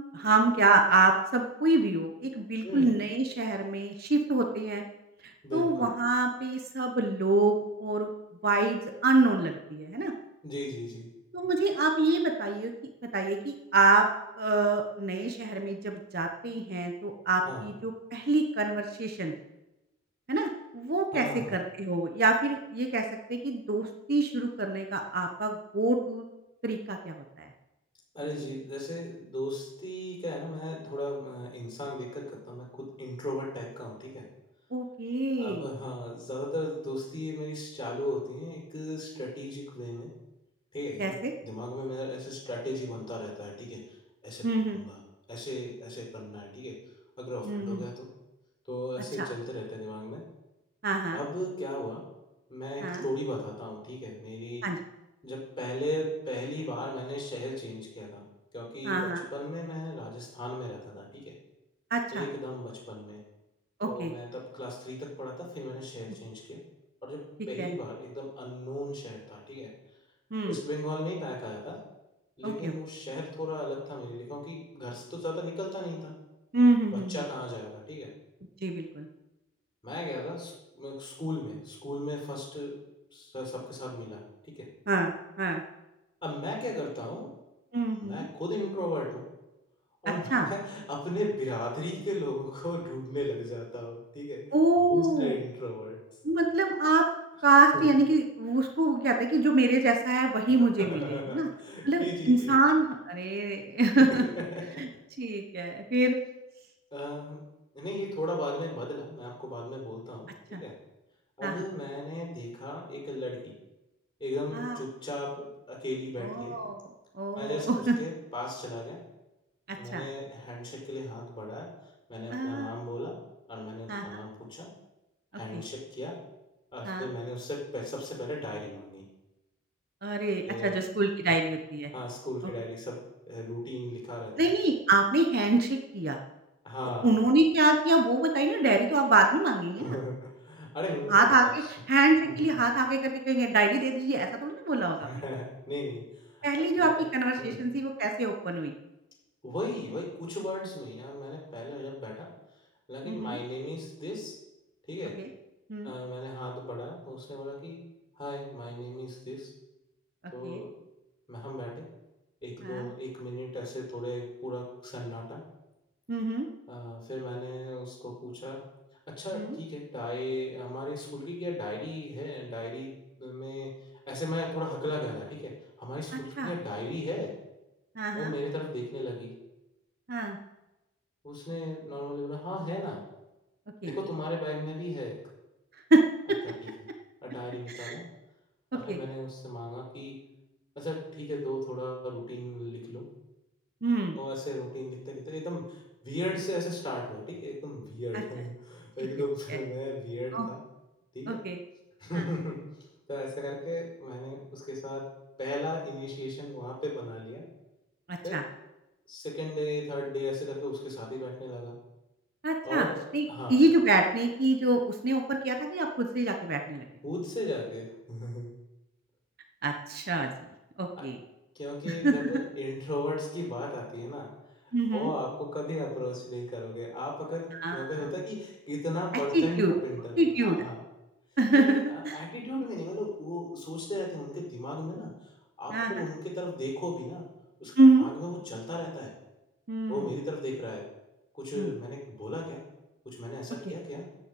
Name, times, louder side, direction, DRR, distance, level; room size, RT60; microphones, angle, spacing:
voice 1, 0.1-4.8 5.5-8.1 8.4-10.1 11.3-12.7 13.1-14.0 14.4-19.3 20.3-21.3 21.5-23.0 23.3-26.2 26.6-27.5 34.7-35.6 41.0-41.3 44.4-44.8 47.5-47.9 49.2-49.3 50.8-51.2 52.8-53.0 54.6-54.8 58.8-59.2 61.9-62.3 63.8-64.1 67.6-67.7 70.3-70.6 72.4-72.7 76.5-77.2 78.6-79.1 84.9-85.1 85.4-85.6 87.7-88.3 90.3-90.5 94.5-95.3 96.2-97.0 97.4-101.5 101.8-104.3 104.8-104.9 105.2-106.2 110.5-110.6 111.4-111.5 114.5-114.8 116.2-116.8 117.2-118.0 119.7-120.0 122.3-122.7 123.9-124.0 125.5-125.6 126.8-127.1 130.0-131.9 134.4-136.2 137.0-139.9 141.1-141.6 141.9-145.1 146.4-148.7 153.0-153.4 155.2-155.3 155.7-155.9 160.4-160.6 162.6-162.9 166.1-166.5 169.3-169.6 176.4-176.5 178.0-178.3 180.1-180.4 183.8-183.9 185.9-186.0 187.8-187.9 188.7-189.0 193.8-194.2 198.1-198.2 200.3-200.5 201.3-201.6 208.1-208.4 212.4-212.9 213.1-216.8 219.6-220.3 220.8-221.2 221.8-222.5 224.7-225.1 227.5-227.8 229.3-229.7 230.2-230.6 231.4-232.1 235.7-236.0 237.8-238.1 239.7-240.1 241.5-241.7, right 2 dB, 45° right, 5 dB, 1.2 m, -26 dB
voice 2, 5.4-5.9 10.4-11.1 17.4-17.7 21.1-21.6 28.1-34.2 35.4-40.1 40.7-41.2 41.4-43.8 44.2-44.5 44.7-45.0 45.3-46.7 47.2-48.1 48.7-50.2 51.1-52.0 52.5-54.6 55.2-58.2 58.5-61.3 62.1-63.2 63.8-66.6 67.0-67.2 67.5-69.7 70.5-71.8 72.4-76.2 76.9-78.1 79.8-82.7 83.1-84.7 86.2-87.3 88.0-89.2 90.0-94.4 94.9-96.0 97.7-97.8 101.0-102.6 104.5-104.8 106.9-107.4 107.7-110.7 111.4-113.5 114.2-116.6 117.3-119.0 119.8-121.7 122.1-123.1 123.5-124.7 125.3-126.2 126.7-129.0 130.5-130.7 131.3-131.4 131.9-133.0 133.3-134.3 136.6-137.1 139.8-141.7 142.2-142.3 145.0-147.1 147.4-147.6 149.4-152.3 152.9-154.4 154.9-155.1 155.8-157.8 158.2-159.5 160.3-160.7 161.3-161.9 162.4-165.4 166.7-168.6 169.2-172.9 173.2-173.7 174.1-175.5 175.8-177.3 178.1-179.3 181.2-183.0 183.8-185.2 187.2-188.1 188.7-190.2 190.7-193.0 194.2-200.6 201.1-201.4 202.0-202.6 203.1-205.0 205.4-207.4 208.2-208.4 209.1-211.8 212.6-213.0 213.3-213.6 217.0-218.5 221.0-221.1 221.5-224.3 224.9-230.1 230.4-230.8 231.6-235.1 235.6-237.2 237.6-237.7 238.0-239.1 239.9-240.8 241.3-242.6 243.1-244.1, left 1 dB, 25° left, -1 dB, 5.1 m, -36 dB
14.0 x 7.2 x 8.8 m, 0.94 s
head